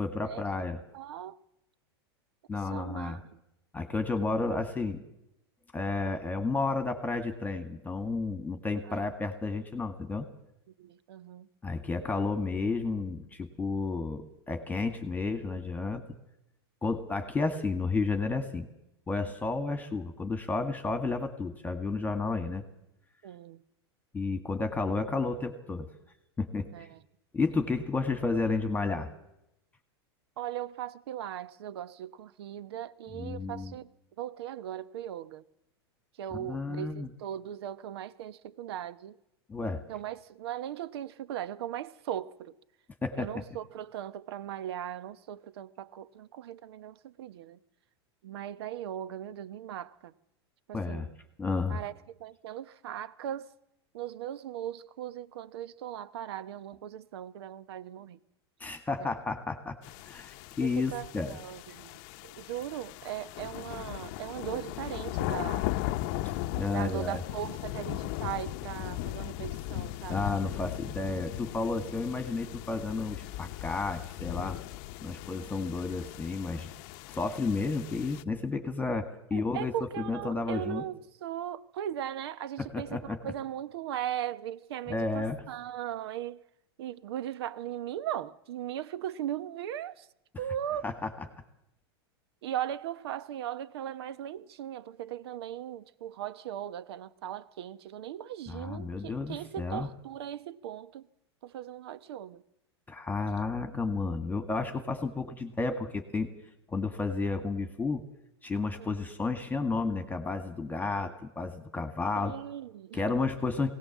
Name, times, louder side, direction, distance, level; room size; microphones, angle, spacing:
voice 1, 0.0-0.8 2.5-3.2 3.7-5.0 5.7-10.3 11.6-16.0 16.8-18.7 19.1-22.6 24.1-25.9 26.4-26.9 27.3-29.1 33.1-33.7 36.5-37.1 39.5-39.8 43.0-43.4 50.7-51.1 51.4-51.8 58.6-59.8 60.1-61.4 66.3-67.2 70.1-74.6 75.0-76.7 77.1-80.8 82.7-83.3 84.9-85.4 90.8-91.1 98.5-99.9 102.9-106.3 106.7-108.0 108.4-112.4 112.9-113.7, left 3 dB, 10° left, 1.9 m, -32 dB
voice 2, 0.9-1.4 2.5-3.3 4.5-4.6 8.8-9.1 10.8-11.5 23.2-23.6 26.7-27.0 30.4-33.9 34.2-35.4 36.2-39.2 39.9-42.5 43.2-47.6 48.2-50.1 50.7-51.1 51.7-53.5 53.9-58.2 59.0-59.1 60.6-65.7 66.7-70.2 79.3-86.4 86.8-90.1 90.4-91.0 92.4-101.1 101.4-102.4 108.8-109.0 112.1-113.0, right 11 dB, 70° right, 1.0 m, -38 dB
Rain Thunder Short, 59.8-78.2, left 15 dB, 50° left, 0.8 m, -38 dB
22.0 x 18.0 x 7.4 m
hypercardioid pair, 105°, 14 cm